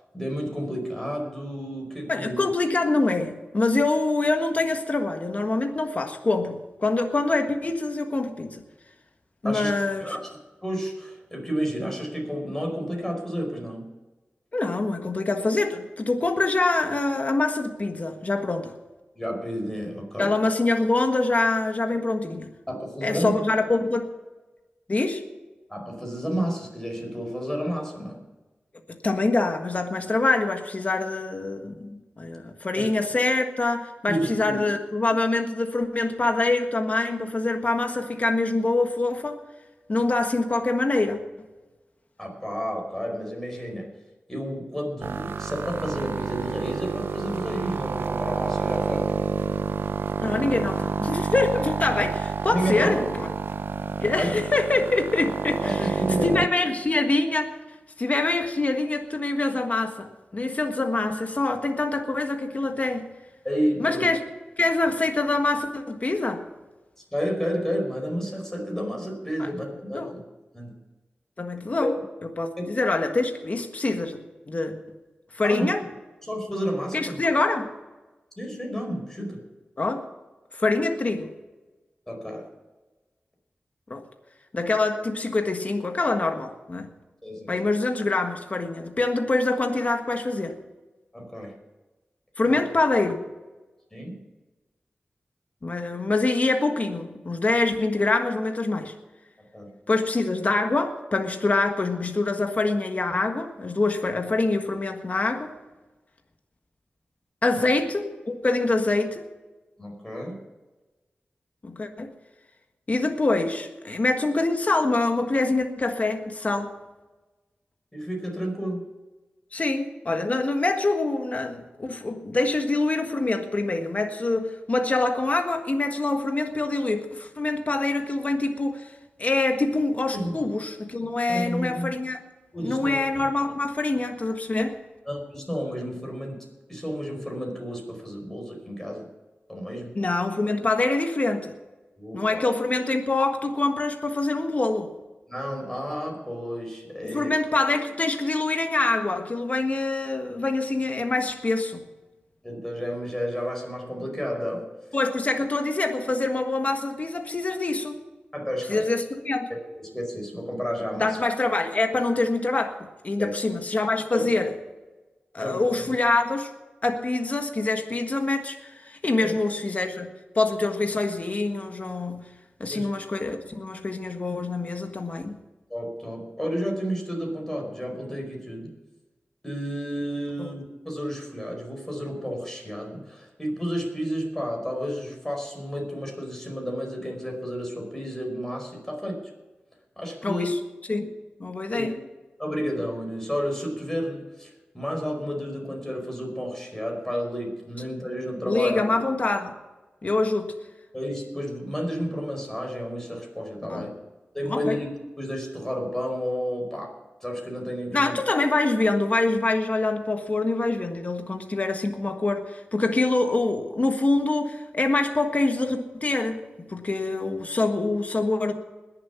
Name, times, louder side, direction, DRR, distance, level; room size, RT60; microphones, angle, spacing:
voice 1, 0.1-2.4 9.4-9.7 10.0-10.3 10.6-13.9 19.1-20.3 22.7-23.4 25.7-28.2 32.7-32.9 34.1-34.6 42.2-43.9 44.3-49.1 52.5-53.0 54.1-54.4 55.6-56.5 63.4-64.1 67.1-70.2 70.5-70.8 71.8-71.9 72.6-72.7 75.4-75.7 76.2-77.2 78.4-79.4 82.1-82.5 87.2-87.6 91.1-91.6 92.4-92.6 93.9-94.2 99.5-99.7 107.5-107.7 109.8-110.4 117.9-118.8 130.1-130.4 131.3-131.9 132.5-133.0 135.0-139.1 139.5-140.0 142.0-142.4 145.3-147.3 152.4-154.7 158.3-158.9 159.7-161.2 163.2-163.4 164.1-164.3 165.4-165.6 169.2-169.3 172.7-172.9 175.7-178.7 179.4-189.2 190.0-190.5 191.7-191.9 192.4-194.5 194.7-199.0 200.9-203.9 204.3-208.2, equal, 10° left, 0 dB, 5.0 m, -31 dB
voice 2, 2.1-8.6 9.4-10.2 14.5-18.7 20.2-22.5 23.0-24.1 24.9-25.2 28.9-39.4 39.9-41.2 50.2-53.3 54.0-55.9 56.2-57.6 58.0-63.1 63.8-64.2 64.6-66.5 69.4-69.5 69.9-70.1 71.4-71.9 72.4-74.7 75.3-75.8 76.9-77.7 79.8-80.0 80.5-81.3 83.9-84.0 84.5-86.9 87.5-90.6 92.4-93.3 95.6-98.9 99.9-105.5 107.4-109.2 111.6-112.1 112.9-116.7 119.5-128.9 129.2-132.2 132.6-134.8 139.9-141.5 142.1-144.9 147.1-151.9 154.9-158.0 158.7-159.5 161.0-164.5 165.3-166.5 166.8-170.1 170.3-172.3 172.6-175.4 180.4-180.5 190.2-190.6 190.9-191.1 191.4-191.9 198.4-199.5 200.0-200.5 203.7-203.9 204.5-204.8 207.9-218.5, left 2 dB, 45° left, 5 dB, 1.6 m, -25 dB
sound 1, 45.0-56.5, right 5 dB, 90° right, 0.5 m, -29 dB
20.5 x 7.6 x 5.8 m, 1.2 s
wide cardioid pair, 80°, 4 cm